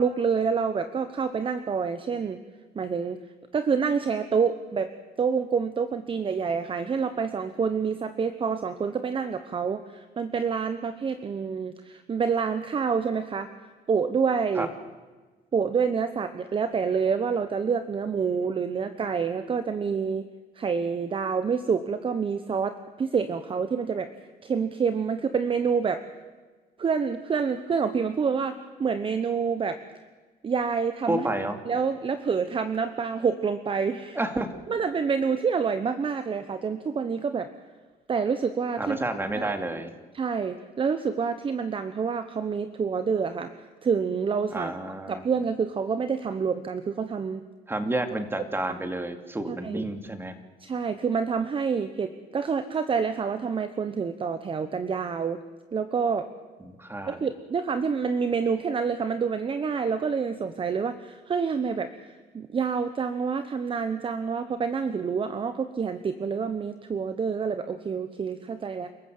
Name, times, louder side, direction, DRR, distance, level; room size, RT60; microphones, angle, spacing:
voice 1, 0.0-2.4 2.7-3.2 3.5-4.9 5.2-13.5 13.9-14.7 15.5-20.3 20.6-24.1 24.4-26.0 26.8-29.8 30.4-31.3 31.7-34.2 34.7-37.5 38.1-39.0 39.4-39.6 40.1-43.5 43.8-44.7 45.1-47.4 49.5-49.8 50.6-55.4 55.7-56.3 57.1-68.9, right 6 dB, 30° right, 10 dB, 1.1 m, -27 dB
voice 2, 31.1-31.6 34.1-34.5 38.8-39.9 44.5-45.2 47.7-50.4 56.8-57.2, right 1 dB, 15° right, 7 dB, 2.5 m, -30 dB
29.0 x 14.0 x 7.8 m, 1.4 s
cardioid pair, 110°, 17 cm